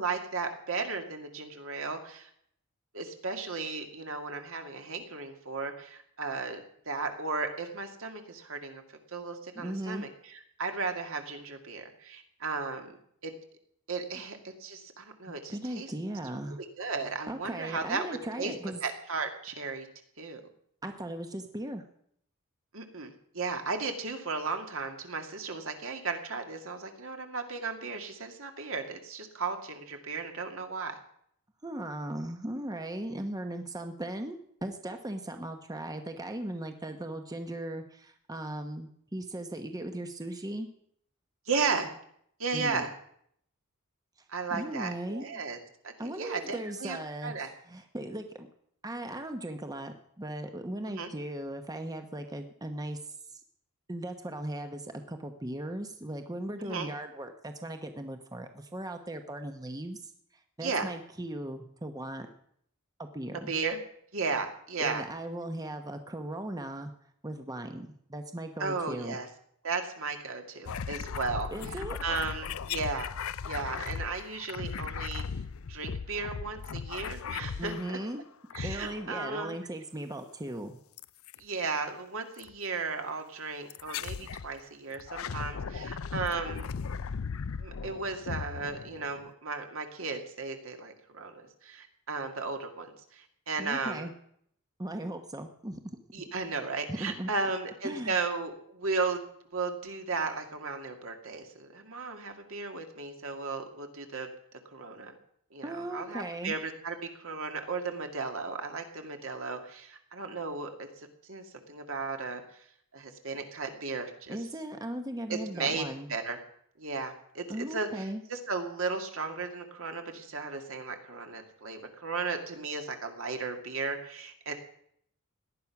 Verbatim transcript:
like that better than the ginger ale, especially, you know, when I'm having a hankering for uh, that, or if my stomach is hurting or if I feel a little sick on the Mhm. stomach, I'd rather have ginger beer. Um, it it it's just I don't know, it just Good tastes idea. really good. I wonder Okay, how I'm that gonna would try taste it with that because tart cherry too. I thought it was just beer. Mm-mm. Yeah, I did too for a long time too. My sister was like, "Yeah, you got to try this." And I was like, "You know what? I'm not big on beer." She said, "It's not beer. It's just called ginger beer, and I don't know why." Huh, all right, I'm learning something. That's definitely something I'll try. Like, I even like the little ginger, um, pieces that you get with your sushi. Yeah, yeah, yeah. Mm, I like that. alright. Yes. I Okay. wonder Yeah, if there's definitely have to try a that. like, I I don't drink a lot, but when I Hmm. do, if I have, like, a a nice that's what I'll have is a couple beers. Like, when we're doing Hmm. yard work, that's when I get in the mood for it. If we're out there burning leaves, that's Yeah, my cue to want a a beer, beer. Yeah, and yeah. I will have a Corona with lime. That's my Oh, go-to. yes. That's my go-to as well. Is it? Um, yeah, yeah. And I usually only drink beer once a year. Mhm. It only yeah, it Um, only takes me about two. Yeah, but once a year I'll drink, or maybe twice a year sometimes. Um, m- it was uh, you know, my my kids, they they like Coronas, um, the older ones. And Okay. um Well, I hope so. y- I know, right? Um, and so we'll we'll do that like around their birthdays. So, "Hey, Mom, have a beer with me." So we'll we'll do the the Corona. You know, I'll have a Okay. beer, but it's got to be Corona or the Modelo. I like the Modelo. I don't know. It's a, it's something about a, a Hispanic type beer. Is Just it? I don't think I've it's had that made one. better. Yeah, it's it's Oh, a okay. just a little stronger than the Corona, but you still have the same like Corona flavor. Corona to me is like a lighter beer, and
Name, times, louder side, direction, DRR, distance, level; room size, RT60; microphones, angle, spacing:
voice 1, 0.0-2.3 2.9-8.8 9.1-13.0 13.2-13.3 13.9-15.9 16.6-18.5 18.8-19.9 20.2-20.4 22.7-31.0 41.5-41.9 42.4-42.9 44.3-45.6 45.8-47.0 47.2-47.5 50.9-51.1 56.6-56.9 60.6-60.9 63.5-63.8 64.1-65.0 68.6-69.3 69.6-73.1 73.4-75.3 75.7-78.0 78.5-79.5 81.4-86.7 87.6-94.1 96.1-99.3 99.5-104.3 104.7-105.1 105.5-110.9 111.3-112.7 112.9-114.4 115.3-116.4 116.8-124.5, right 4 dB, 65° right, 5 dB, 2.2 m, -35 dB
voice 2, 9.5-10.0 15.3-16.6 17.3-18.8 20.8-21.8 31.6-40.7 42.5-42.8 44.5-45.4 46.0-48.5 48.8-53.0 53.3-53.4 53.9-62.3 63.0-63.5 64.8-66.9 67.2-69.2 71.5-72.0 77.6-78.2 78.6-80.8 93.6-94.1 94.8-96.0 96.9-97.3 97.8-98.2 105.6-106.5 114.3-116.1 117.5-118.2, right 1 dB, 15° right, 6 dB, 1.0 m, -38 dB
sound 1, 70.7-78.1 78.5-79.3 81.0-81.4 82.4-82.5 83.7-84.5 84.9-89.3, left 6 dB, 70° left, 0.5 m, -37 dB
18.0 x 11.0 x 5.9 m, 0.69 s
head